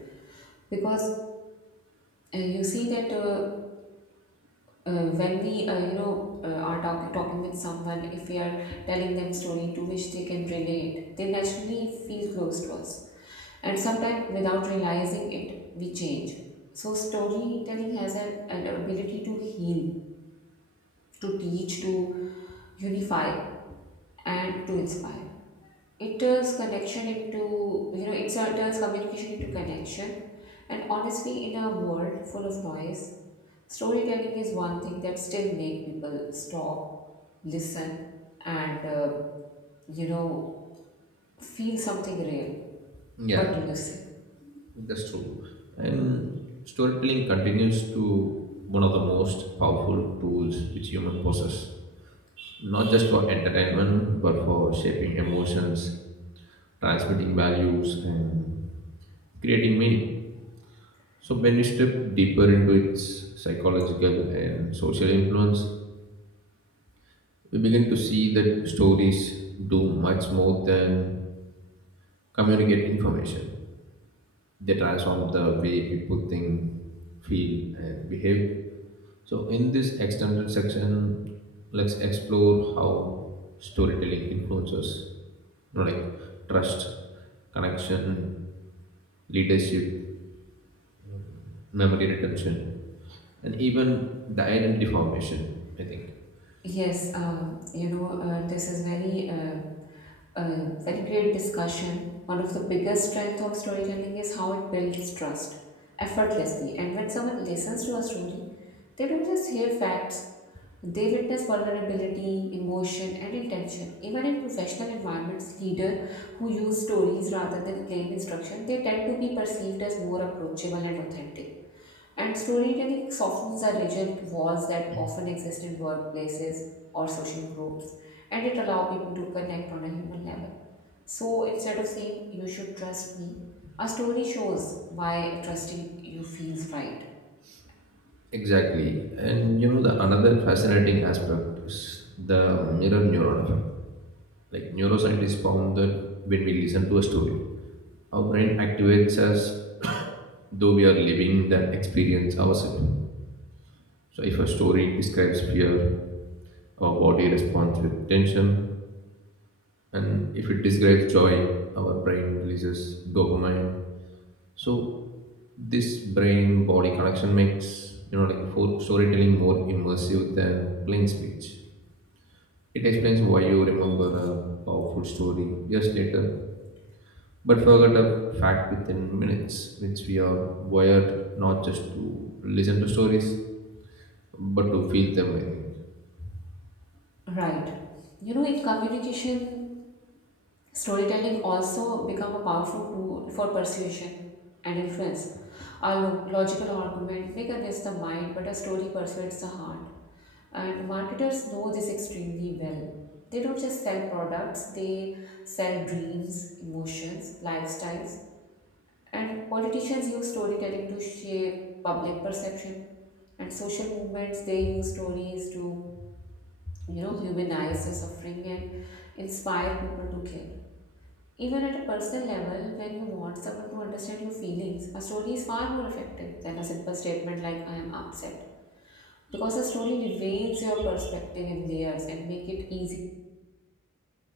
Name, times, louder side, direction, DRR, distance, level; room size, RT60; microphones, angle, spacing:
voice 1, 0.1-1.1 2.3-3.4 4.9-10.9 11.2-15.4 15.7-16.2 16.7-19.9 21.2-23.4 24.2-25.3 26.0-30.1 30.4-33.1 33.7-36.8 37.4-37.9 38.4-39.1 39.9-40.4 41.4-42.5 43.3-44.0 44.4-44.5 96.6-99.6 99.9-105.5 106.0-108.4 109.0-110.2 110.8-121.4 121.7-126.6 126.9-127.7 128.0-130.5 131.1-133.4 133.8-136.9 186.2-186.3 187.3-187.7 188.2-189.6 190.7-194.2 194.6-199.8 200.2-202.9 203.3-208.1 209.1-211.5 211.8-212.8 213.4-215.8 216.9-220.5 221.4-228.3 228.9-233.0, equal, 25° left, -3 dB, 2.7 m, -30 dB
voice 2, 44.7-45.3 45.8-46.2 46.8-48.3 48.7-51.7 52.4-55.9 56.8-58.6 59.4-60.0 61.2-65.6 67.5-71.1 72.3-73.5 74.6-76.6 77.2-78.4 79.3-81.1 81.7-83.1 83.6-85.0 85.7-86.0 86.5-86.9 87.5-88.2 89.3-89.8 91.0-91.2 91.7-92.6 93.4-94.0 94.3-95.5 95.8-96.1 138.3-143.6 144.5-145.9 146.2-147.4 148.1-149.5 149.8-150.1 150.5-151.6 151.9-152.9 154.1-155.9 156.8-158.6 159.9-161.5 161.7-163.7 164.6-164.8 165.6-171.5 172.7-176.3 177.4-183.3 184.4-185.7, right 1 dB, 60° right, 0 dB, 2.6 m, -23 dB
15.0 x 9.4 x 6.6 m, 1.2 s
head